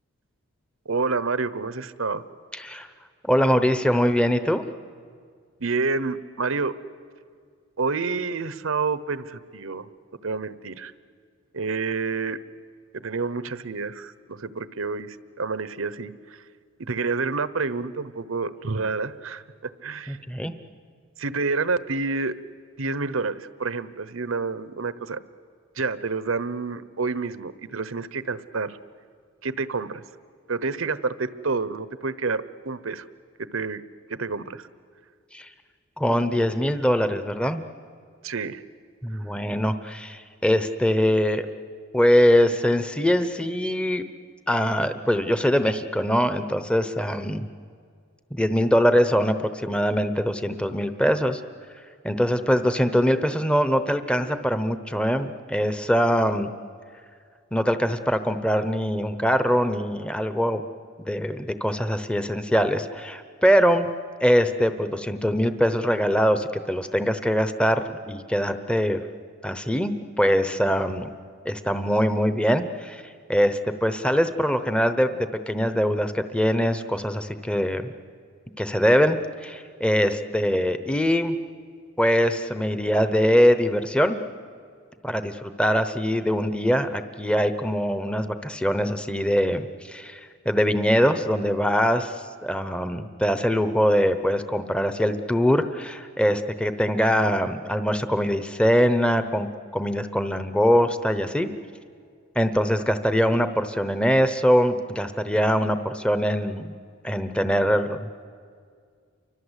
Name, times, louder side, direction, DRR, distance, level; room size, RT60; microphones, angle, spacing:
voice 1, 0.8-2.2 5.6-6.7 7.8-9.9 10.2-10.9 11.5-12.4 12.9-16.4 16.8-19.4 19.8-20.2 21.2-22.3 22.8-25.2 25.8-28.8 29.4-30.0 30.5-33.0 33.4-33.8 34.1-34.7 38.2-38.6, right 4 dB, 80° right, 15 dB, 1.0 m, -28 dB
voice 2, 2.5-2.9 3.2-4.6 20.1-20.5 35.3-35.5 36.0-37.6 39.0-41.5 41.9-44.0 44.5-47.5 48.3-51.4 52.0-56.5 57.5-60.6 61.0-63.9 64.2-69.0 69.4-71.1 71.4-73.0 73.3-77.8 78.6-81.4 82.0-84.2 85.0-99.5 99.7-101.5 102.4-106.7 107.0-108.3, equal, 5° left, 9 dB, 0.9 m, -23 dB
30.0 x 24.5 x 8.2 m, 2.1 s
head